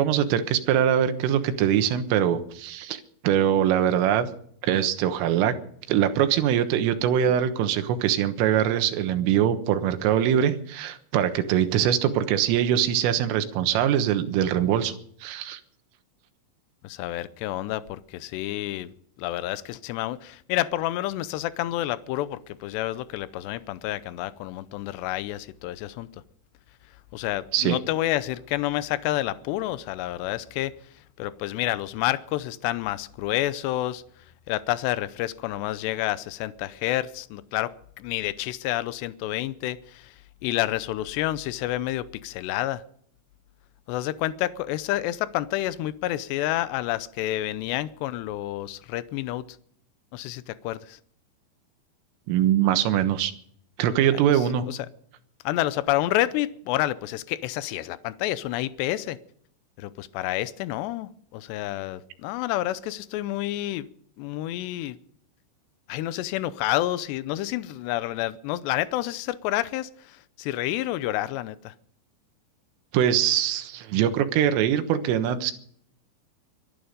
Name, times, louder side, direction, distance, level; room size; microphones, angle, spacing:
voice 1, 0.0-4.3 4.6-5.6 5.9-14.9 15.2-15.6 27.5-27.8 52.3-53.3 53.8-54.7 72.9-75.5, right 10 dB, 85° right, 3.9 m, -23 dB
voice 2, 16.8-18.9 19.2-26.1 27.1-30.7 31.2-34.0 34.5-40.1 40.4-42.8 43.9-49.4 50.1-51.0 54.1-54.2 54.7-54.8 55.4-59.2 59.8-63.9 64.2-65.0 65.9-71.7, left 15 dB, 80° left, 2.5 m, -29 dB
23.5 x 11.5 x 5.2 m
omnidirectional pair, 5.7 m